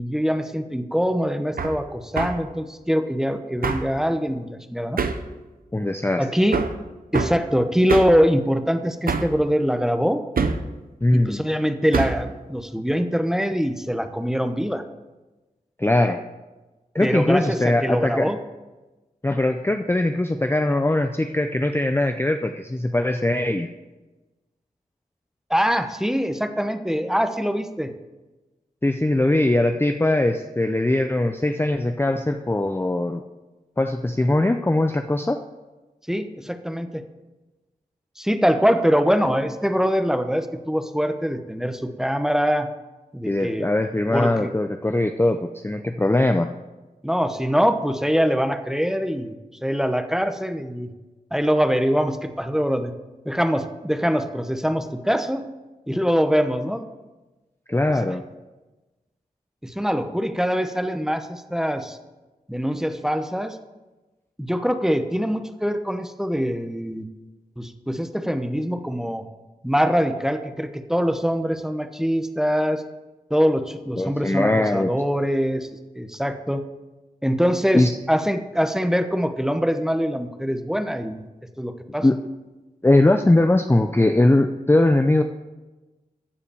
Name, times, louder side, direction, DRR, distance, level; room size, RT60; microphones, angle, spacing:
voice 1, 0.0-5.0 6.2-6.6 7.1-10.2 11.1-14.8 17.0-18.4 25.5-27.9 36.1-37.0 38.2-42.7 43.1-43.7 44.1-44.5 47.0-49.3 49.6-50.9 51.3-52.9 53.2-55.5 55.9-56.8 59.6-62.0 62.5-63.6 64.4-67.1 67.6-69.2 69.6-72.8 73.3-75.7 75.9-76.6 77.2-81.3 81.6-82.1, equal, 5° right, 8 dB, 0.9 m, -23 dB
Hammer, 1.6-1.8 2.2-2.4 3.6-3.9 5.0-5.3 6.5-6.8 7.1-7.4 7.9-8.2 9.1-9.4 10.4-10.7 11.9-12.3, right 4 dB, 75° right, 0.8 m, -24 dB
voice 2, 5.7-6.2 11.0-11.5 15.8-16.2 16.9-18.3 19.2-23.7 28.8-33.2 33.8-35.4 43.2-46.5 57.7-58.2 74.0-74.9 77.7-77.9 82.0-82.2 82.8-85.2, left 1 dB, 15° left, 6 dB, 0.5 m, -21 dB
14.5 x 4.9 x 7.0 m, 1.1 s
wide cardioid pair, 55°, 15 cm